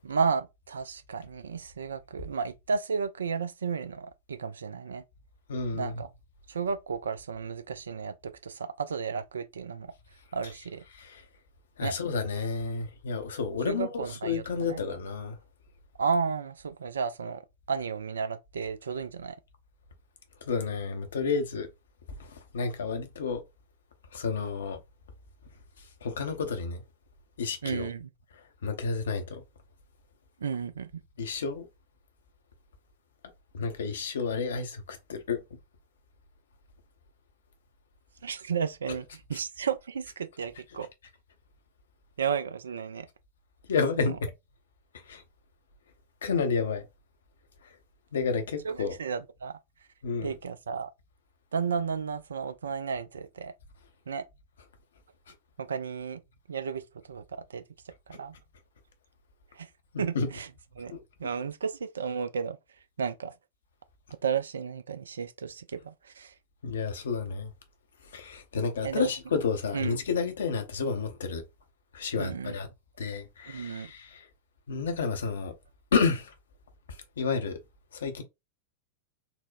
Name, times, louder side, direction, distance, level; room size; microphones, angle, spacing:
voice 1, 0.0-5.0 5.7-6.1 6.5-9.9 10.3-10.8 11.8-11.9 13.7-14.8 16.0-17.4 17.7-19.4 27.6-28.1 30.4-30.9 38.2-40.9 42.2-43.1 48.6-49.5 50.2-50.9 51.5-53.5 54.1-54.2 55.6-56.2 56.5-56.8 57.1-57.2 57.5-57.6 58.1-58.3 59.6-59.7 60.0-60.5 60.8-62.6 63.0-63.3 64.2-66.3 68.8-69.1 69.7-70.0 72.2-72.5 73.5-73.9, right 6 dB, 70° right, 0.3 m, -33 dB
voice 2, 5.5-6.0 10.4-10.5 10.9-11.2 11.8-15.4 20.4-21.7 22.2-23.4 24.1-24.8 26.0-26.8 27.4-27.9 28.6-29.4 31.2-31.7 33.5-35.4 43.7-44.3 45.0-45.2 46.2-46.8 47.6-47.8 48.1-49.0 50.0-50.4 58.1-58.2 59.9-60.3 60.9-61.0 66.6-67.5 68.1-71.4 71.9-72.7 73.0-74.3 74.7-75.5 75.9-76.3 76.9-77.5 77.9-78.2, left 5 dB, 65° left, 0.6 m, -30 dB
4.0 x 2.0 x 2.5 m
figure-of-eight pair, 90°, 0 cm